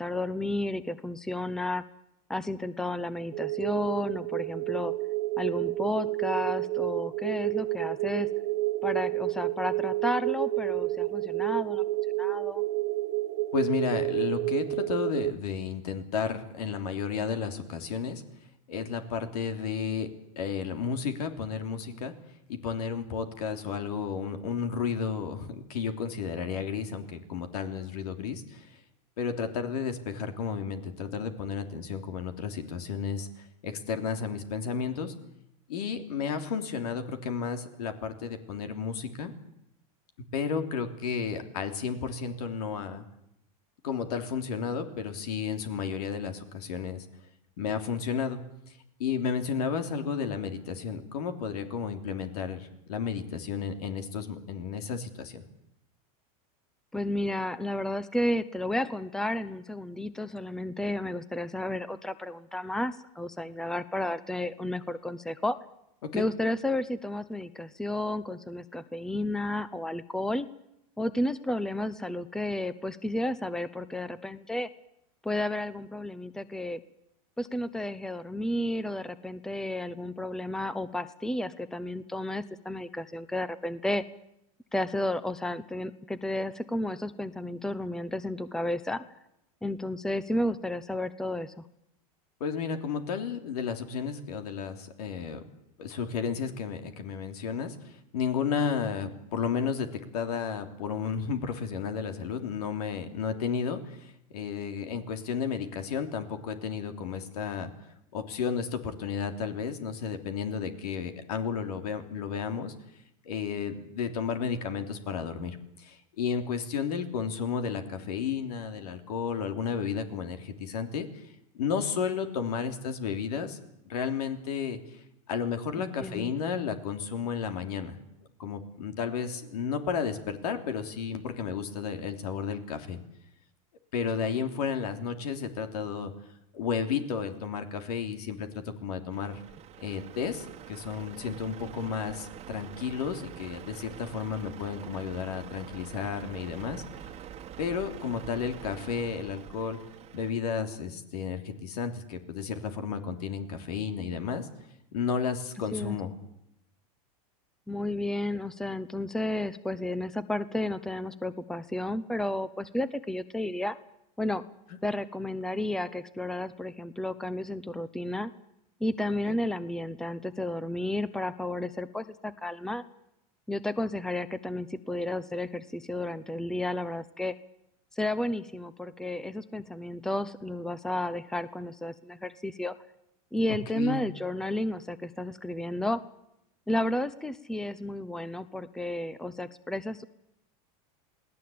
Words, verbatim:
intentar dormir y que funciona? ¿Has intentado la meditación o, por ejemplo, algún podcast o qué es lo que haces para, o sea, para tratarlo, pero si ha funcionado, no ha funcionado? Pues mira, lo que he tratado de, de intentar en la mayoría de las ocasiones es la parte de eh, la música, poner música y poner un podcast o algo, un, un ruido que yo consideraría gris, aunque como tal no es ruido gris, pero tratar de despejar como mi mente, tratar de poner atención como en otras situaciones externas a mis pensamientos. Y me ha funcionado creo que más la parte de poner música, pero creo que al cien por ciento no ha como tal funcionado, pero sí en su mayoría de las ocasiones me ha funcionado. Y me mencionabas algo de la meditación. ¿Cómo podría como implementar la meditación en, en estos, en esa situación? Pues mira, la verdad es que te lo voy a contar en un segundito, solamente me gustaría saber otra pregunta más, o sea, indagar para darte un mejor consejo. Ok. Me gustaría saber si tomas medicación, consumes cafeína o alcohol, o tienes problemas de salud que pues quisiera saber, porque de repente puede haber algún problemita que pues que no te deje dormir, o de repente algún problema, o pastillas que también tomes esta medicación que de repente te hace, dor- o sea, te- que te hace como esos pensamientos rumiantes en tu cabeza. Entonces, sí me gustaría saber todo eso. Pues mira, como tal, de las opciones que, o de las eh, sugerencias que me, que me mencionas, ninguna, por lo menos detectada por un profesional de la salud, no me, no he tenido. Eh, en cuestión de medicación, tampoco he tenido como esta opción o esta oportunidad, tal vez, no sé, dependiendo de qué ángulo lo vea- lo veamos, eh, de tomar medicamentos para dormir. Y en cuestión del consumo de la cafeína, del alcohol o alguna bebida como energetizante, no suelo tomar estas bebidas. Realmente, a lo mejor la Entiendo. cafeína la consumo en la mañana, como mm, tal vez no para despertar, pero sí porque me gusta de- el sabor del café. Pero de ahí en fuera en las noches he tratado o evito el tomar café y siempre trato como de tomar eh, tés, que son, siento un poco más tranquilos y que de cierta forma me pueden como ayudar a tranquilizarme y demás. Pero como tal el café, el alcohol, bebidas este, energetizantes que pues, de cierta forma contienen cafeína y demás, no las Así es. consumo. Muy bien, o sea, entonces, pues sí, en esa parte no tenemos preocupación, pero pues fíjate que yo te diría, bueno, te recomendaría que exploraras, por ejemplo, cambios en tu rutina y también en el ambiente antes de dormir para favorecer pues esta calma. Yo te aconsejaría que también si pudieras hacer ejercicio durante el día, la verdad es que será buenísimo porque esos pensamientos los vas a dejar cuando estés haciendo ejercicio. Y el Ok, tema del journaling, o sea, que estás escribiendo. La verdad es que sí es muy bueno porque, o sea, expresas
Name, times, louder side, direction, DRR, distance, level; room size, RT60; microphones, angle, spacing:
voice 1, 0.0-1.8 2.3-4.9 5.4-8.3 8.8-11.8 12.2-12.6 56.9-65.6 66.1-70.5 71.0-74.7 75.2-76.8 77.4-84.0 84.7-89.0 89.6-91.5 125.8-126.3 155.7-156.0 157.7-163.8 164.2-164.4 164.8-168.3 168.8-172.8 173.5-177.3 178.0-182.7 183.3-186.0 186.7-190.0, left 1 dB, 5° left, 14 dB, 0.9 m, -32 dB
sound 1, 3.3-15.3, right 18 dB, 55° right, 1.4 m, -30 dB
voice 2, 13.5-18.2 18.7-20.1 20.3-22.1 22.5-28.8 29.2-35.1 35.7-39.3 40.3-43.0 43.8-47.1 47.6-48.4 48.7-55.4 66.1-66.2 92.4-95.4 95.8-107.7 108.1-112.7 113.2-121.3 121.5-123.6 123.8-124.8 125.3-128.0 128.4-133.0 133.9-136.1 136.5-139.4 139.8-146.8 147.6-149.8 150.1-154.5 154.9-156.1 169.2-169.4 183.5-184.0, left 6 dB, 85° left, 7 dB, 3.3 m, -32 dB
Truck, 139.1-150.3, right 9 dB, 35° right, 1.5 m, -45 dB
28.0 x 18.5 x 8.7 m, 0.83 s
supercardioid pair, 130°, 19 cm